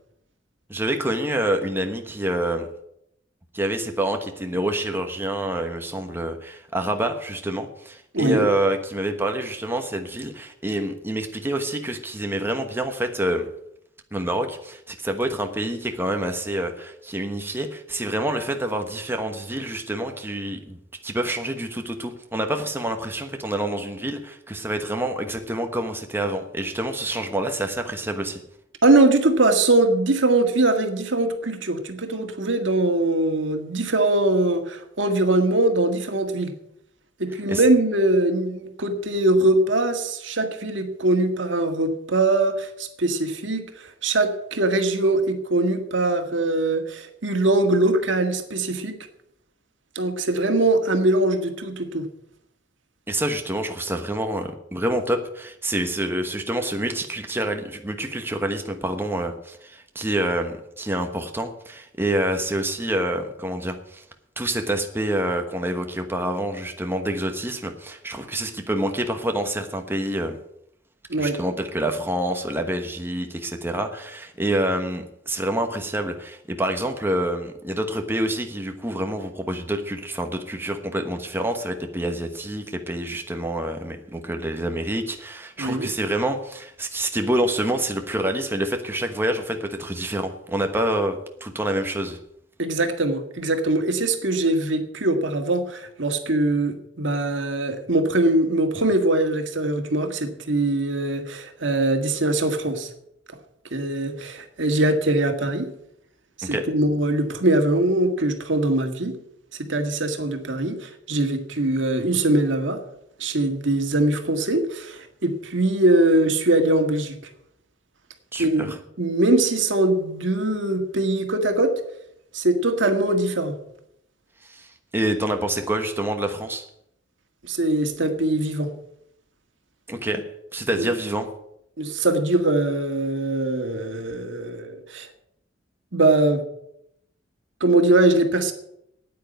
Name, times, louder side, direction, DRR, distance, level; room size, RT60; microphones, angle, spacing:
voice 1, 0.7-2.7 3.5-13.5 14.1-28.4 37.5-37.6 53.1-64.0 64.4-70.4 71.2-92.2 106.4-106.7 118.3-118.8 124.4-126.7 129.9-131.3, right 1 dB, 10° right, 5 dB, 1.1 m, -27 dB
voice 2, 8.1-8.5 28.8-36.5 37.2-49.0 50.0-52.1 71.1-71.4 85.6-85.9 92.6-102.9 103.7-105.7 106.4-109.1 109.6-112.8 113.2-117.2 118.4-118.7 119.0-121.7 122.3-123.6 127.4-128.7 130.7-130.9 131.8-135.1 135.9-136.4 137.6-138.5, right 2 dB, 75° right, 6 dB, 1.8 m, -22 dB
9.5 x 9.4 x 9.3 m, 0.77 s
head